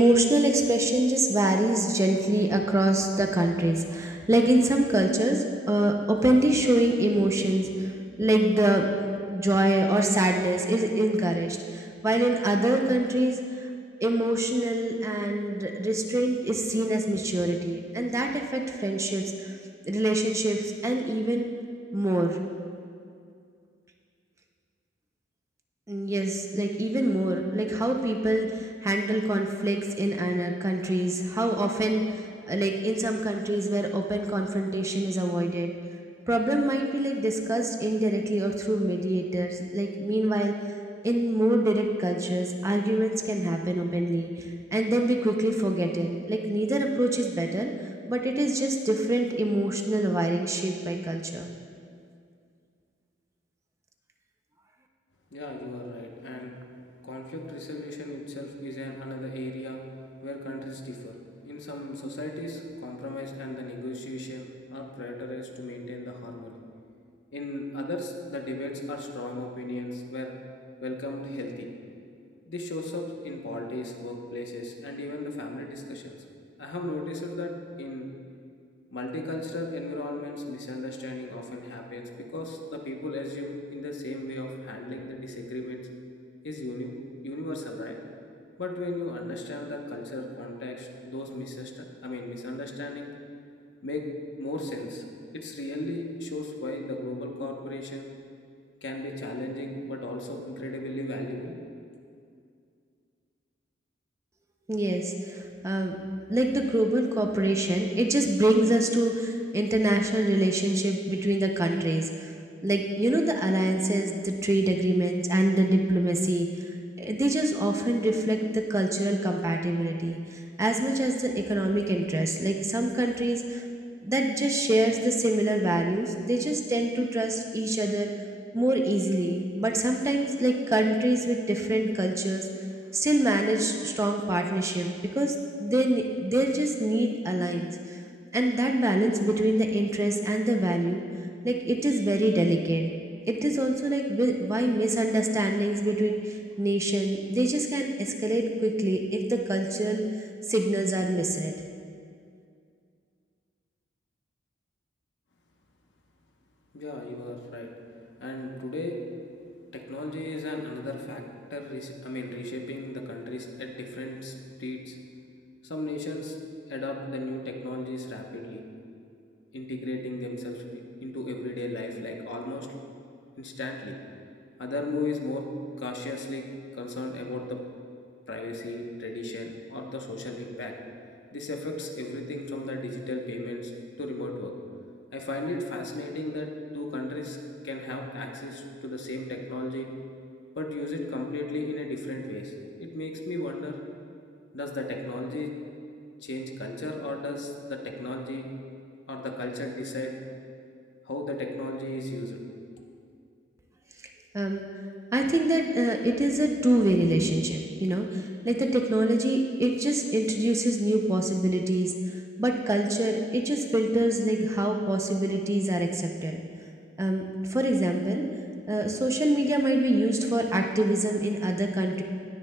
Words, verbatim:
Emotional expression just varies gently across the countries. Like in some cultures, uh, openly showing emotions like the joy or sadness is encouraged, while in other countries, emotional and restraint is seen as maturity, and that affect friendships, relationships, and even more. Mm, Yes, like even more, like how people handle conflicts in other countries, how often, uh, like in some countries where open confrontation is avoided, problem might be like discussed indirectly or through mediators. Like meanwhile, in more direct cultures, arguments can happen openly and then be quickly forgotten. Like neither approach is better, but it is just different emotional wiring shaped by culture. Yeah, you are right. And conflict resolution itself is an another area where countries differ. In some societies, compromise and the negotiation are prioritized to maintain the harmony. In others, the debates are strong opinions were welcomed healthy. This shows up in parties, workplaces, and even the family discussions. I have noticed that in multicultural environments, misunderstanding often happens because the people assume in the same way of handling the disagreements is uni- universal, right? But when you understand the cultural context, those misunderstand I mean misunderstanding make more sense. It's really shows why the global corporation can be challenging but also incredibly valuable. Yes, um, like the global cooperation, it just brings us to international relationship between the countries. Like you know, the alliances, the trade agreements, and the diplomacy. eh, They just often reflect the cultural compatibility as much as the economic interest. Like some countries that just shares the similar values, they just tend to trust each other more easily. But sometimes, like countries with different cultures still manage strong partnership because they ne- they just need alliance, and that balance between the interest and the value, like it is very delicate. It is also like wi- why misunderstandings between nation, they just can escalate quickly if the cultural signals are misread. Yeah, you are right. And today, technology is an another factor. res- I mean, reshaping the countries at different speeds. Some nations adopt the new technologies rapidly, integrating themselves i- into everyday life like almost instantly. Other movies more cautiously concerned about the privacy, tradition, or the social impact. This affects everything from the digital payments to remote work. I find it fascinating that two countries can have access to the same technology but use it completely in a different ways. It makes me wonder, does the technology change culture, or does the technology or the culture decide how the technology is used? um, I think that uh, it is a two-way relationship. You know, like the technology, it just introduces new possibilities, but culture, it just filters like how possibilities are accepted. Um, for example, uh, social media might be used for activism in other countries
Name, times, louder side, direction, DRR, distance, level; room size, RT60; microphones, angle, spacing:
voice 1, 0.0-8.9 9.2-13.7 14.0-19.6 19.8-21.5 21.9-22.4 25.9-35.7 36.3-40.5 41.0-47.7 48.1-51.5 104.7-106.0 106.3-112.3 112.6-116.7 117.0-123.6 124.0-128.1 128.5-132.5 132.9-135.3 135.6-138.0 138.3-141.0 141.4-142.9 143.3-151.5 204.3-204.7 205.1-216.4 217.0-218.3 218.7-222.0, right 1 dB, 15° right, 3 dB, 0.5 m, -25 dB
voice 2, 55.3-56.6 57.0-59.8 60.2-61.1 61.4-66.6 67.3-70.3 70.8-71.7 72.5-76.1 76.6-77.5 77.8-78.1 78.9-85.9 86.4-86.9 87.2-87.9 88.6-93.1 93.8-94.0 94.4-95.0 95.3-98.1 98.8-101.5 156.7-157.7 158.2-159.0 159.7-161.2 161.5-164.3 164.6-165.0 165.6-166.4 166.7-168.6 169.5-172.7 173.4-174.0 174.6-175.5 175.8-176.5 176.7-177.6 178.3-180.7 181.3-183.7 184.0-184.5 185.1-187.4 187.6-189.9 190.6-193.8 194.5-195.5 196.2-198.5 199.1-200.1 201.0-202.4, left 2 dB, 65° left, 2 dB, 0.9 m, -35 dB
19.5 x 6.7 x 2.2 m, 2.3 s
head